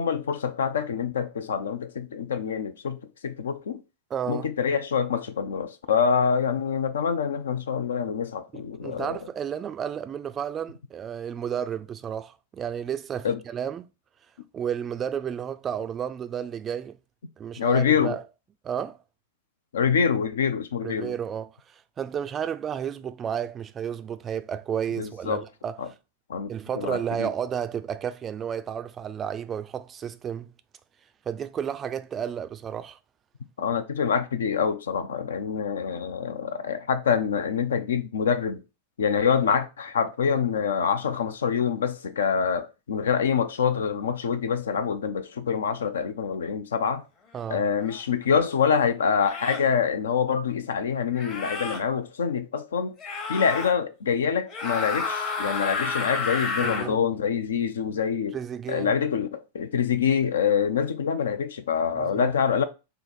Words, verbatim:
الفرصه بتاعتك ان انت تصعد. لو انت كسبت انتر ميامي كسبت كسبت بورتو، اه ممكن تريح شويه في ماتش بالميراس. فيعني نتمنى ان احنا ان شاء الله يعني نصعد في انت عارف اللي انا مقلق منه فعلا، آه، المدرب بصراحة يعني لسه في ال- كلام. والمدرب اللي هو بتاع اورلاندو ده اللي جاي، مش او عارف ريفيرو بقى. اه ريفيرو ريفيرو اسمه ريفيرو. ريفيرو، اه. فانت مش عارف بقى هيظبط معاك مش هيظبط، هيبقى كويس ولا بالظبط لا. اه. الفترة اللي عندك- هيقعدها هتبقى كافية ان هو يتعرف على اللعيبة ويحط سيستم. فدي كلها حاجات تقلق بصراحة. انا اتفق معاك في دي قوي بصراحه، لان آه، حتى ان إن انت تجيب مدرب يعني يقعد معاك حرفيا عشرة خمستاشر يوم بس، ك من غير اي ماتشات غير الماتش ودي بس يلعبوا قدام باتشوكا يوم عشرة تقريبا ولا يوم سبعة. اه آه، مش مقياس ولا هيبقى حاجه ان هو برضو يقيس عليها من اللعيبه اللي معاه، وخصوصا ان اصلا في لعيبه جايه لك ما لعبتش، يعني ما لعبتش معاك زي بن مهم. رمضان زي زيزو زي آه، تريزيجيه. اللعيبه دي كلها، تريزيجيه، آه، الناس دي كلها ما لعبتش، فلا مظبوط. تعرف.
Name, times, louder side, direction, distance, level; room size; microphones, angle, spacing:
voice 1, 0.0-3.8 4.3-9.2 13.2-13.4 17.6-18.1 19.7-21.1 25.0-25.4 25.8-25.9 26.3-26.5 26.8-27.3 33.6-38.6 39.0-47.0 47.5-53.0 53.3-58.4 58.7-62.6, left 7 dB, 70° left, 0.4 m, -26 dB
voice 2, 4.1-4.5 8.5-13.9 14.5-17.0 17.4-18.2 18.6-19.0 20.8-25.9 26.5-30.5 31.3-33.0 47.3-47.7 56.6-57.0 58.3-58.9 61.9-62.4, right 8 dB, 25° right, 0.3 m, -32 dB
sound 1, 47.8-48.0 49.2-49.7 51.1-51.8 53.0-53.7 54.5-56.9, left 4 dB, 40° left, 1.1 m, -30 dB
3.3 x 2.0 x 4.0 m
figure-of-eight pair, 95°, 0 cm